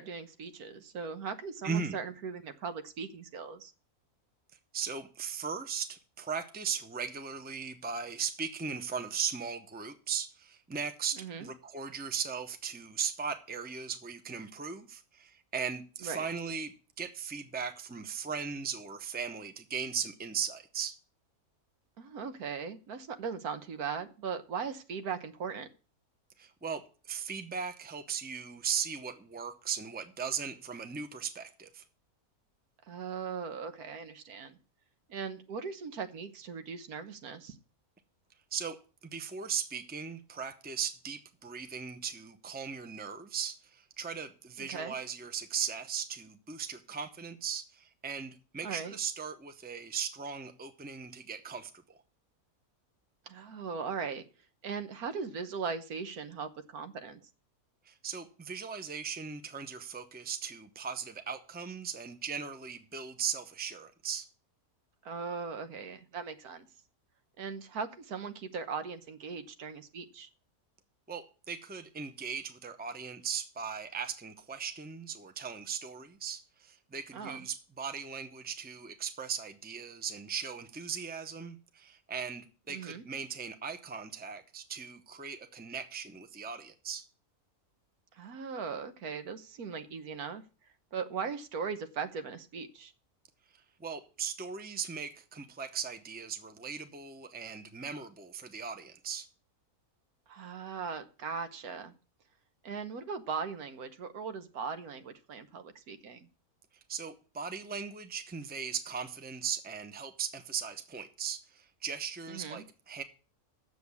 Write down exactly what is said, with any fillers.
doing speeches. So how can someone mm. start improving their public speaking skills? So first, practice regularly by speaking in front of small groups. Next, mm-hmm. record yourself to spot areas where you can improve. And right. finally, get feedback from friends or family to gain some insights. Oh, okay, that's not doesn't sound too bad, but why is feedback important? Well, feedback helps you see what works and what doesn't from a new perspective. Oh, okay, I understand. And what are some techniques to reduce nervousness? So, before speaking, practice deep breathing to calm your nerves. Try to Okay. visualize your success to boost your confidence, and make All sure to right. start with a strong opening to get comfortable. Oh, all right. And how does visualization help with confidence? So, visualization turns your focus to positive outcomes and generally builds self assurance. Oh, okay, that makes sense. And how can someone keep their audience engaged during a speech? Well, they could engage with their audience by asking questions or telling stories. They could Oh, use body language to express ideas and show enthusiasm. And they mm-hmm. could maintain eye contact to create a connection with the audience. Oh, okay, those seem like easy enough. But why are stories effective in a speech? Well, stories make complex ideas relatable and memorable for the audience. Ah, gotcha. And what about body language? What role does body language play in public speaking? So, body language conveys confidence and helps emphasize points. Gestures Mm-hmm. like hand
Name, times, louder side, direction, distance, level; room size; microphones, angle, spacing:
voice 1, 0.0-3.7 11.1-11.5 16.0-16.2 22.0-25.7 32.8-34.6 35.1-37.6 44.6-45.0 48.6-48.9 53.3-54.2 54.6-57.2 65.0-66.7 67.4-70.3 77.1-77.5 82.7-83.0 88.1-90.4 90.9-92.9 100.3-101.9 102.6-106.3 112.3-112.6, right 5 dB, 80° right, 1.5 m, -39 dB
voice 2, 1.6-2.0 4.7-21.0 26.4-31.8 38.5-38.8 39.0-52.0 57.8-64.3 71.1-87.0 93.5-99.3 106.9-113.0, right 6 dB, 10° right, 0.6 m, -38 dB
8.0 x 7.1 x 8.3 m
omnidirectional pair, 1.6 m